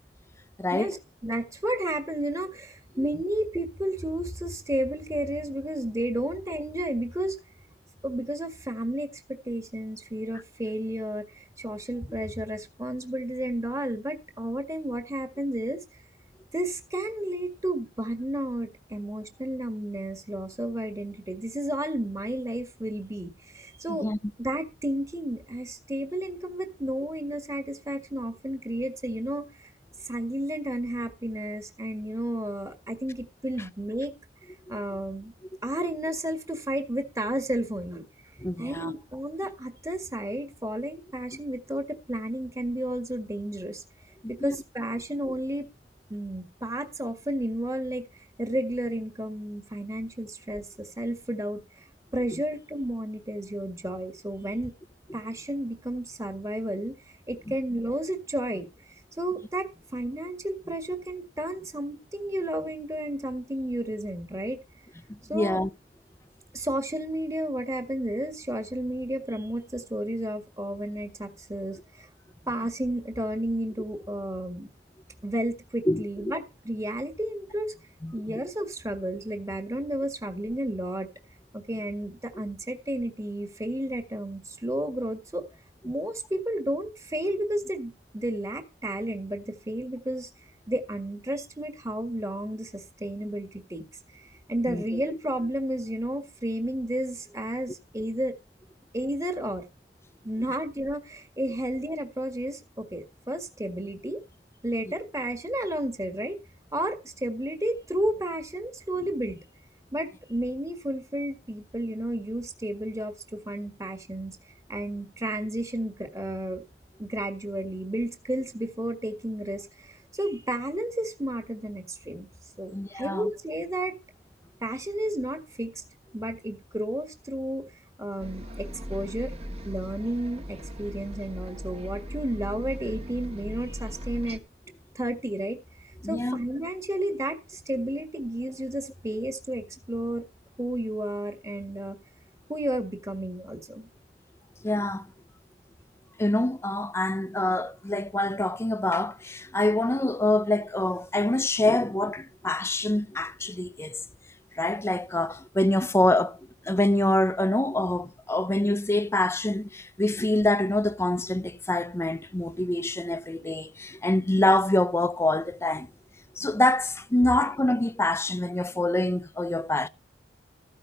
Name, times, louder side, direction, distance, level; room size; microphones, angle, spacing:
voice 1, 0.6-0.9 24.0-24.2 38.4-38.9 44.4-44.6 65.1-65.7 75.9-76.4 78.0-78.4 94.7-95.2 104.8-104.9 122.7-123.3 136.0-136.4 144.6-145.1 146.2-154.0 154.5-156.4 156.6-165.9 166.3-169.9, left 1 dB, 15° left, 0.5 m, -25 dB
voice 2, 1.2-7.4 8.0-15.8 16.5-24.1 24.4-29.7 30.0-34.1 34.7-35.3 35.6-38.0 38.6-43.8 44.3-45.7 46.1-48.1 48.4-51.6 52.1-54.7 55.1-57.0 57.3-58.7 59.2-64.6 65.3-65.6 66.5-72.1 72.5-74.7 75.2-77.7 78.1-81.1 81.5-85.4 85.8-90.3 90.7-93.9 94.5-98.4 98.9-99.6 100.2-104.2 104.6-106.4 106.7-109.4 109.9-114.3 114.7-116.6 117.0-122.3 122.6-124.0 124.6-125.8 126.1-127.7 128.0-129.3 129.6-134.4 135.0-135.6 136.1-140.2 140.6-142.0 142.5-143.9, right 1 dB, 15° right, 1.8 m, -32 dB
Bus, 128.2-134.4, equal, 35° right, 1.4 m, -38 dB
14.5 x 5.4 x 6.6 m
head